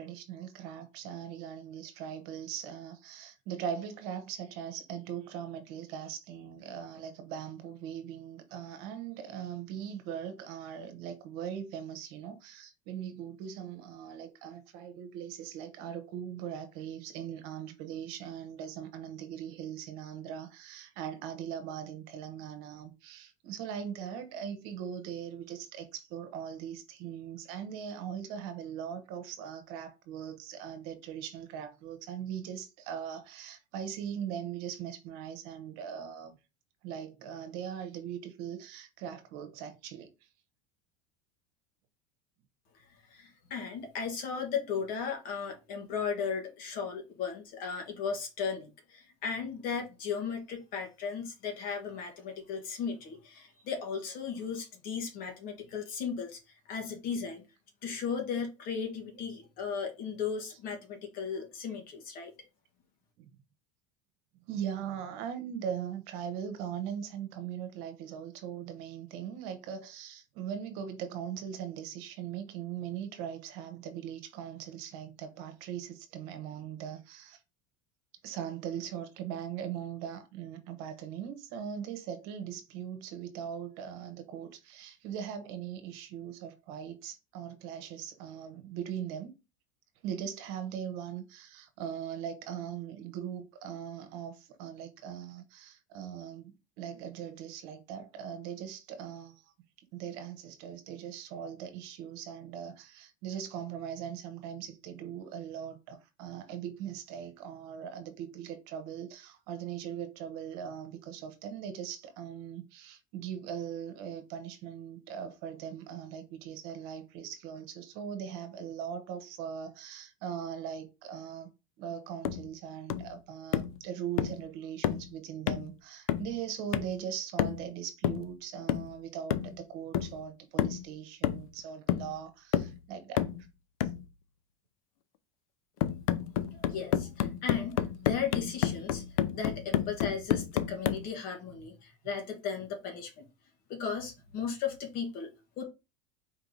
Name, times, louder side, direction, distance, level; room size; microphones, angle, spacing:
voice 1, 0.0-36.3 36.8-40.1 63.2-63.3 64.5-77.4 78.2-89.3 90.0-99.5 99.9-121.5 121.8-133.3, right 9 dB, 65° right, 1.1 m, -40 dB
voice 2, 42.7-57.5 57.8-62.3 136.5-139.0 139.3-143.2 143.7-145.3 145.6-145.7, left 6 dB, 55° left, 1.7 m, -36 dB
boat footsteps running hard Current, 122.2-122.5 122.9-123.1 123.5-123.8 124.2-124.4 124.8-125.1 125.5-125.7 126.1-126.4 126.7-127.0 127.4-127.7 128.0-128.3 128.7-128.9 129.3-129.6 129.9-130.2 130.6-130.8 131.2-131.6 131.9-132.1 132.5-132.8 133.2-133.4 133.8-134.0 135.8-141.1, left 11 dB, 90° left, 0.5 m, -30 dB
4.5 x 3.0 x 4.0 m
supercardioid pair, 110°, 17 cm